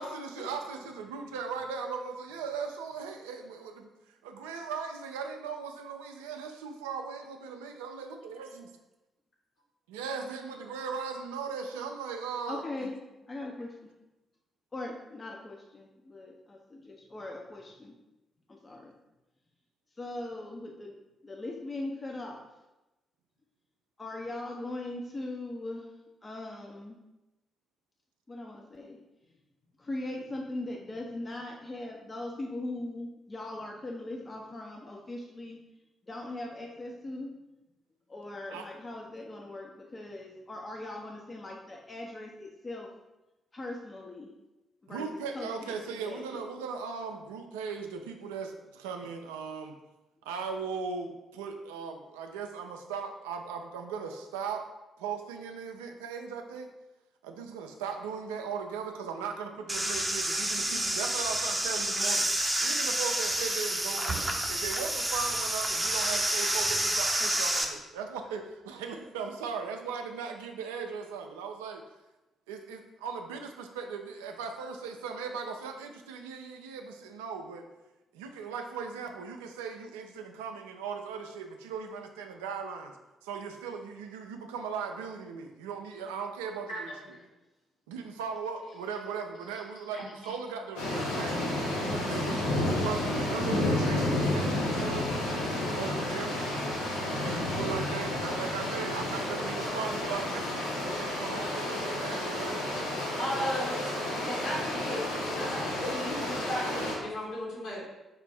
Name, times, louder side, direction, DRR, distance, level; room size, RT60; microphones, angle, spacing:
voice 1, 0.0-3.9 4.2-7.4 7.6-8.1 9.9-12.9 38.5-38.6 44.9-49.7 50.2-54.6 55.0-56.7 57.2-64.2 64.5-71.8 72.5-77.6 78.1-82.9 83.2-86.9 87.9-92.4 92.8-96.4 97.1-102.9, right 6 dB, 75° right, 5 dB, 0.3 m, -38 dB
voice 2, 12.5-13.0 13.3-13.7 14.7-18.0 18.5-18.9 20.0-21.0 21.2-22.4 24.0-25.9 26.2-27.0 28.3-29.0 29.8-35.6 36.1-37.3 38.1-42.9 43.5-44.3 44.8-46.5, left 2 dB, 30° left, 0 dB, 0.5 m, -40 dB
sound 1, 59.7-67.6, right 1 dB, 10° right, 0.6 m, -29 dB
sound 2, 64.1-67.5, right 3 dB, 50° right, 0.9 m, -44 dB
voice 3, 86.7-87.2 89.5-89.6 89.9-90.3 95.8-96.0 103.2-103.8 104.2-105.0 105.3-107.8, left 1 dB, 60° left, -5 dB, 1.5 m, -36 dB
sound 3, 90.7-106.9, left 1 dB, 85° left, 1.5 m, -31 dB
4.9 x 2.5 x 3.2 m, 1.0 s
figure-of-eight pair, 40°, 0 cm